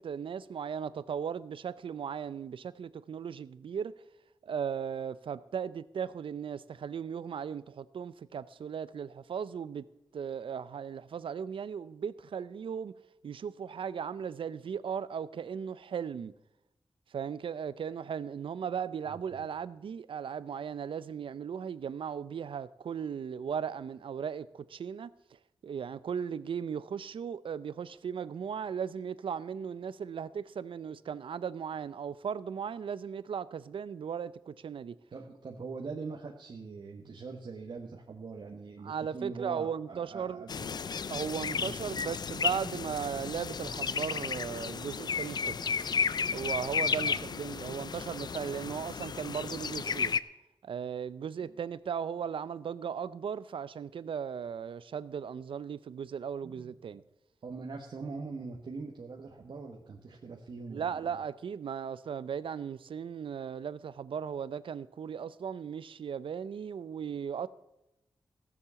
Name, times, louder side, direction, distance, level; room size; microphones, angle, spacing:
voice 1, 0.0-3.9 4.4-9.9 10.1-12.9 13.2-16.3 17.1-25.1 25.6-34.9 38.8-40.5 41.1-45.8 46.3-50.2 50.6-57.0 60.7-67.5, right 7 dB, 80° right, 0.5 m, -37 dB
voice 2, 35.1-40.8 41.5-41.8 46.9-47.3 51.4-51.6 56.4-56.8 57.4-61.2, right 4 dB, 60° right, 1.2 m, -43 dB
sound 1, 40.5-50.2, left 6 dB, 55° left, 0.4 m, -33 dB
16.0 x 7.2 x 6.9 m
wide cardioid pair, 135°, 9 cm